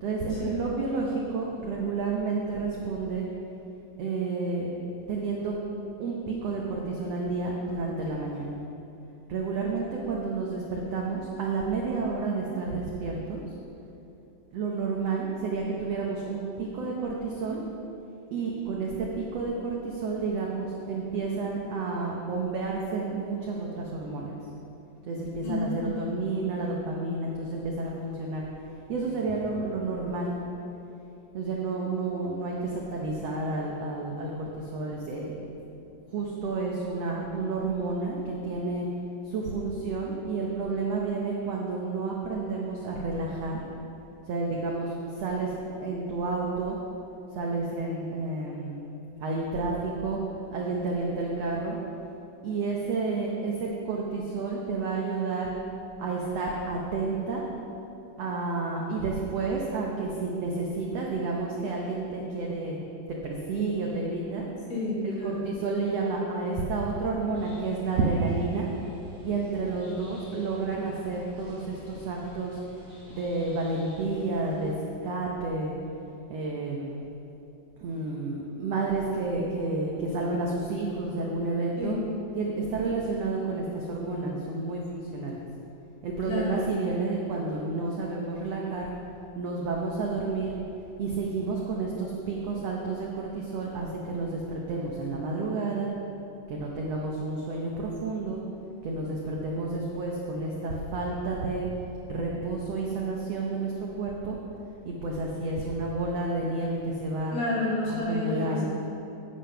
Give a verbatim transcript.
Entonces, el reloj biológico regularmente responde eh, teniendo un pico de cortisol al día durante la mañana. Regularmente, cuando nos despertamos, a la media hora de estar despiertos, lo normal sería que tuviéramos un pico de cortisol y con este pico de cortisol, digamos, empiezan a bombearse muchas otras hormonas. Entonces empieza la serotonina, la dopamina, entonces empiezan a funcionar. Y eso sería lo, lo normal. Entonces no, no, no hay que satanizar al, al, al cortisol. Es, eh, justo es una, una hormona que tiene su función y el problema viene cuando no aprendemos a relajar. O sea, digamos, sales en tu auto, sales en, eh, hay tráfico, alguien te avienta el carro y ese, ese cortisol te va a ayudar a estar atenta a, y después a que si necesitas, digamos que alguien te quiere, te persigue o te grita, sí. El cortisol le llama a esta otra hormona que es la adrenalina y entre los dos logran hacer todos estos actos de valentía, de escape, eh, mmm, madres que, que, que salvan a sus hijos de algún evento, que está relacionado con estas hormonas, son muy funcionales. El problema sí viene de cuando no sabemos relajar, nos vamos a dormir y seguimos con estos picos altos de cortisol, hace que nos despertemos en la madrugada, que no tengamos un sueño profundo, que nos despertemos después con esta falta de reposo y sanación de nuestro cuerpo y pues así es una bola de nieve que se va claro, no acumulando.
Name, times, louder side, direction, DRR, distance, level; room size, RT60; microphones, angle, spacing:
voice 1, 0.0-3.3 4.0-4.7 5.1-5.5 6.0-8.5 9.3-13.4 14.5-17.6 18.3-24.4 25.0-28.4 28.9-30.4 31.3-35.5 36.1-38.9 39.2-43.6 44.3-46.8 47.3-48.8 49.2-50.2 50.5-51.8 52.4-55.5 56.0-57.4 58.2-62.8 63.2-64.5 65.0-68.7 69.2-72.6 73.1-74.7 75.0-75.7 76.3-77.0 77.8-82.0 82.3-85.4 86.0-88.9 89.3-90.5 91.0-95.9 96.5-98.4 98.8-101.7 102.0-104.4 104.8-107.4 108.1-108.7, right 3 dB, 80° right, -2 dB, 1.4 m, -30 dB
voice 2, 25.4-25.8 64.7-65.4 81.8-82.0 86.2-86.6 107.3-108.7, left 2 dB, 70° left, -8 dB, 4.3 m, -30 dB
sound 1, 67.3-74.7, equal, 20° right, 2.0 m, -50 dB
9.8 x 7.6 x 5.6 m, 2.9 s
omnidirectional pair, 4.1 m